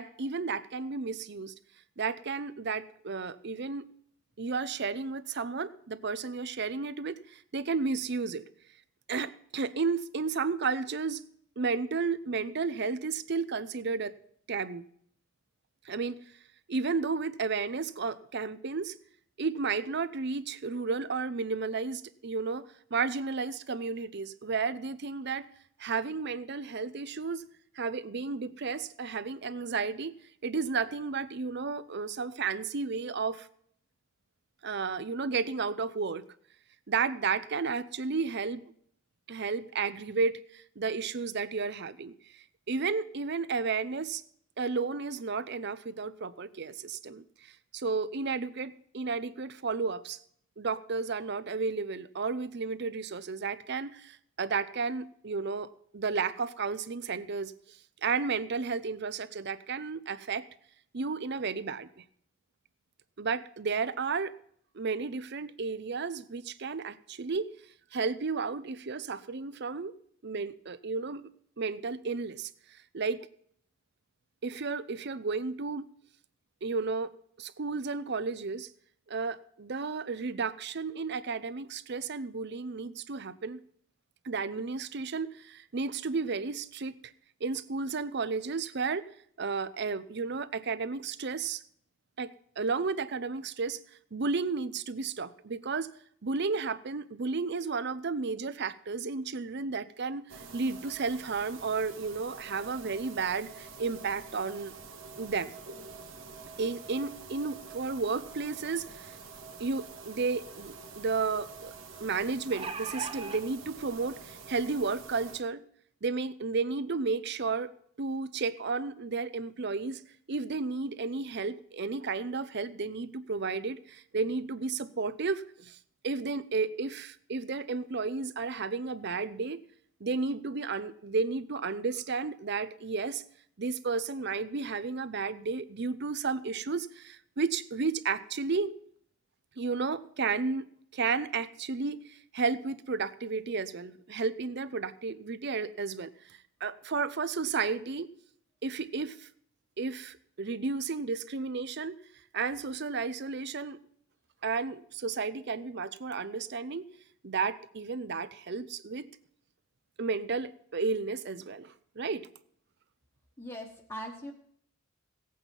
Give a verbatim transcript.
even that can be misused. That can that uh, even you are sharing with someone, the person you're sharing it with, they can misuse it. in in some cultures, mental mental health is still considered a taboo. I mean, even though with awareness co- campaigns, it might not reach rural or minimalized, you know, marginalized communities where they think that having mental health issues, having being depressed, uh, having anxiety, it is nothing but, you know, uh, some fancy way of uh, you know, getting out of work. That that can actually help help aggravate the issues that you are having. Even even awareness alone is not enough without proper care system. So inadequate inadequate follow-ups, doctors are not available or with limited resources, that can uh, that can, you know, the lack of counseling centers and mental health infrastructure, that can affect you in a very bad way. But there are many different areas which can actually help you out if you're suffering from men, uh, you know, mental illness. Like, if you're if you're going to, you know, schools and colleges, uh, the reduction in academic stress and bullying needs to happen. The administration needs to be very strict in schools and colleges where, uh, uh, you know, academic stress, ac- along with academic stress, bullying needs to be stopped, because bullying happen bullying is one of the major factors in children that can lead to self harm, or, you know, have a very bad impact on them. In in in for workplaces, you they the management, the system, they need to promote healthy work culture. They make they need to make sure to check on their employees. If they need any help, any kind of help, they need to provide it. They need to be supportive. If they if if their employees are having a bad day, they need to be un- they need to understand that yes, this person might be having a bad day due to some issues, which which actually, you know, can can actually help with productivity as well, help in their productivity a- as well. Uh, for for society, if if if reducing discrimination and social isolation, and society can be much more understanding, that even that helps with mental illness as well, right? Yes, as you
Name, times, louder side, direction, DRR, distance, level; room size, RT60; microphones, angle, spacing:
voice 1, 0.0-1.5 2.0-3.9 4.4-8.4 9.1-11.2 11.6-14.1 14.5-14.8 15.9-16.2 16.7-18.9 19.4-25.5 25.8-27.4 27.8-30.1 30.4-33.5 34.6-36.2 36.9-38.6 39.3-42.1 42.7-44.2 44.6-50.2 50.6-57.5 58.0-60.5 60.9-62.0 63.2-64.3 64.7-67.5 67.9-69.9 70.2-71.3 71.6-72.5 72.9-73.3 74.4-75.9 76.6-77.1 77.4-78.7 79.1-83.6 84.2-86.9 87.4-89.1 89.4-91.6 92.2-93.8 94.1-95.9 96.2-100.3 100.5-104.7 105.2-105.5 106.6-109.1 109.6-111.7 112.0-115.6 116.0-117.7 118.0-120.0 120.3-125.8 126.0-129.6 130.0-133.2 133.6-138.7 139.6-146.1 146.6-148.1 148.6-149.3 149.8-152.0 152.3-153.8 154.4-156.9 157.2-159.1 160.0-162.3, right 4 dB, 60° right, 15 dB, 0.7 m, -32 dB
sound 1, 100.3-115.4, right 4 dB, 85° right, 1.6 m, -47 dB
sound 2, 110.1-110.2 110.5-110.6 112.2-113.4 114.3-114.4 114.8-114.9, right 4 dB, 30° right, 0.9 m, -38 dB
voice 2, 163.4-164.3, equal, 20° left, -4 dB, 1.4 m, -40 dB
17.0 x 8.6 x 5.4 m, 0.63 s
head